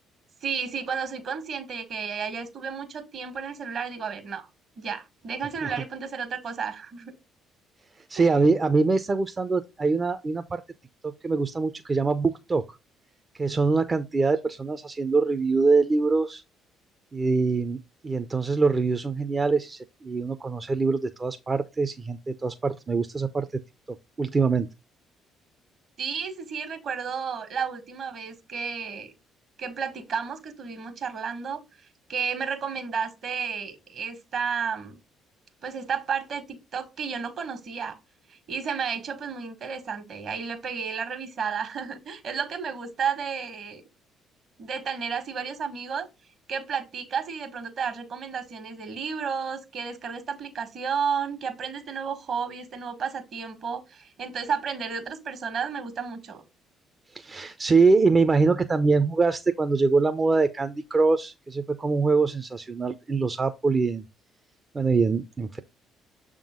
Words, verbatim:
Sí, sí, cuando soy consciente de que ya, ya estuve mucho tiempo en el celular, digo, a ver, no, ya, deja el celular y ponte a hacer otra cosa. Sí, a mí, a mí me está gustando, hay una, hay una parte de TikTok que me gusta mucho que se llama BookTok, que son una cantidad de personas haciendo review de libros y, y entonces los reviews son geniales y, se- y uno conoce libros de todas partes y gente de todas partes. Me gusta esa parte de TikTok últimamente. Sí, sí, sí, recuerdo la última vez que, que platicamos, que estuvimos charlando, que me recomendaste esta, pues esta parte de TikTok que yo no conocía y se me ha hecho pues muy interesante. Ahí le pegué la revisada. Es lo que me gusta de, de tener así varios amigos que platicas y de pronto te das recomendaciones de libros, que descarga esta aplicación, que aprendes este nuevo hobby, este nuevo pasatiempo. Entonces aprender de otras personas me gusta mucho. Sí, y me imagino que también jugaste cuando llegó la moda de Candy Crush, que ese fue como un juego sensacional en los Apple y en, bueno, y en, en Facebook.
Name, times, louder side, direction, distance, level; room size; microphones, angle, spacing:
voice 1, 0.4-4.5 4.8-7.1 8.1-8.3 26.0-29.1 29.6-31.6 32.1-35.0 35.6-38.0 38.3-43.8 44.6-46.1 46.5-56.4, right 6 dB, 55° right, 1.6 m, -32 dB
voice 2, 8.1-10.6 11.0-12.6 13.4-16.4 17.1-23.6 23.9-24.7 57.1-64.0 64.7-65.6, right 4 dB, 30° right, 0.6 m, -24 dB
7.1 x 3.7 x 3.7 m
hypercardioid pair, 50°, 0 cm